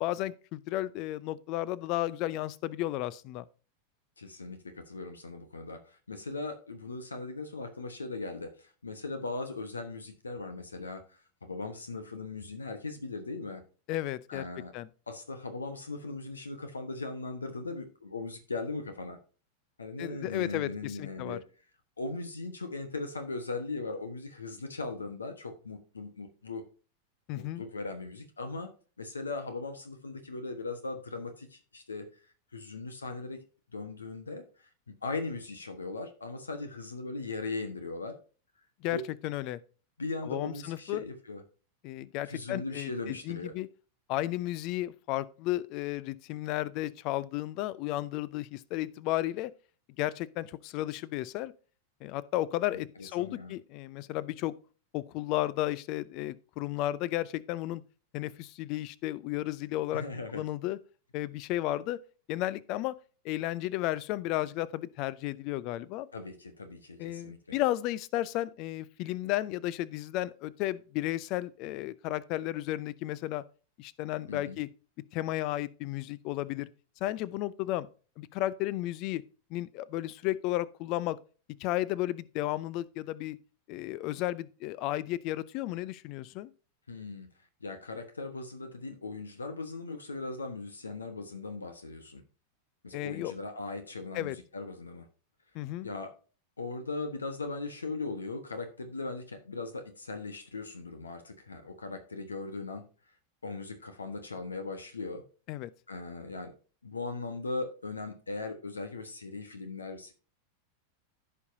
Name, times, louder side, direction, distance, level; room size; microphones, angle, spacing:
voice 1, 0.0-3.4 13.9-14.4 14.7-14.9 20.0-21.4 27.3-27.6 38.8-39.0 39.2-39.6 40.3-41.0 41.8-43.7 44.1-49.5 50.0-51.5 52.0-54.5 54.9-57.8 58.1-60.0 60.3-60.8 61.1-62.0 62.3-62.9 63.2-66.1 67.0-73.4 73.8-74.7 75.1-76.7 77.0-77.9 78.2-79.2 79.5-81.2 81.6-83.4 83.7-86.5 92.9-93.3 94.1-94.4 95.5-95.9 105.5-105.7, left 15 dB, 40° left, 0.6 m, -33 dB
voice 2, 4.2-13.6 14.3-14.7 15.1-19.2 19.8-21.4 22.0-26.6 27.3-28.7 29.0-32.1 32.5-33.4 33.7-38.2 38.9-39.1 40.0-41.4 42.2-43.5 52.7-53.6 59.9-60.4 66.1-67.6 74.3-74.6 86.9-87.3 87.6-92.2 92.8-95.1 95.8-96.1 96.6-102.9 103.4-105.2 105.9-106.6 106.8-110.1, left 3 dB, 75° left, 1.2 m, -39 dB
15.5 x 5.5 x 2.7 m
figure-of-eight pair, 90°, 0 cm